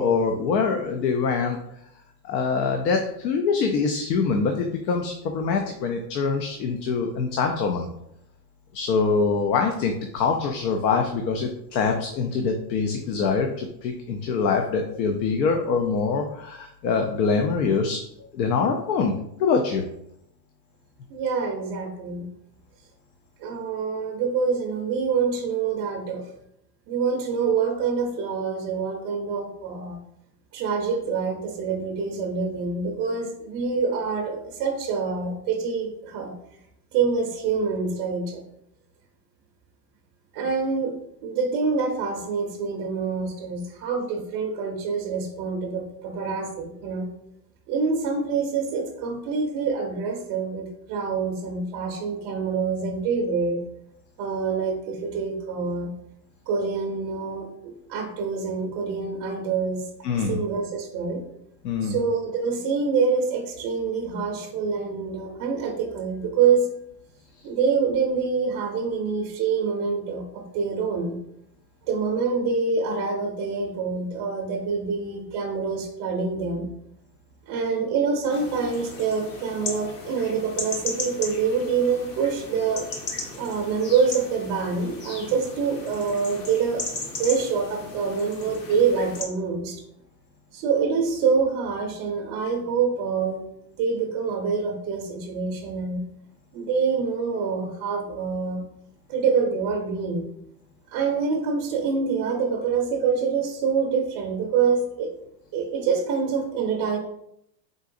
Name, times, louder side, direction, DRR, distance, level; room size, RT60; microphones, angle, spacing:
voice 1, 0.0-1.6 2.2-7.9 8.7-18.0 18.3-19.1 19.4-19.8 60.0-60.4 61.6-62.0, left 5 dB, 85° left, 4 dB, 0.7 m, -24 dB
voice 2, 21.1-22.3 23.4-26.3 26.9-30.0 30.5-36.3 36.9-38.4 40.3-40.9 41.2-47.1 47.7-53.6 54.2-55.9 56.5-59.8 60.1-61.2 61.8-66.7 67.4-71.2 71.9-76.7 77.5-82.9 83.4-86.8 87.1-89.8 90.5-93.4 93.8-96.0 96.5-98.6 99.1-100.3 100.9-105.1 105.5-107.0, right 5 dB, 30° right, 1 dB, 0.4 m, -26 dB
sound 1, 78.3-89.2, left 3 dB, 30° left, 0.7 m, -36 dB
3.9 x 3.7 x 2.5 m, 0.77 s
supercardioid pair, 140°, 50 cm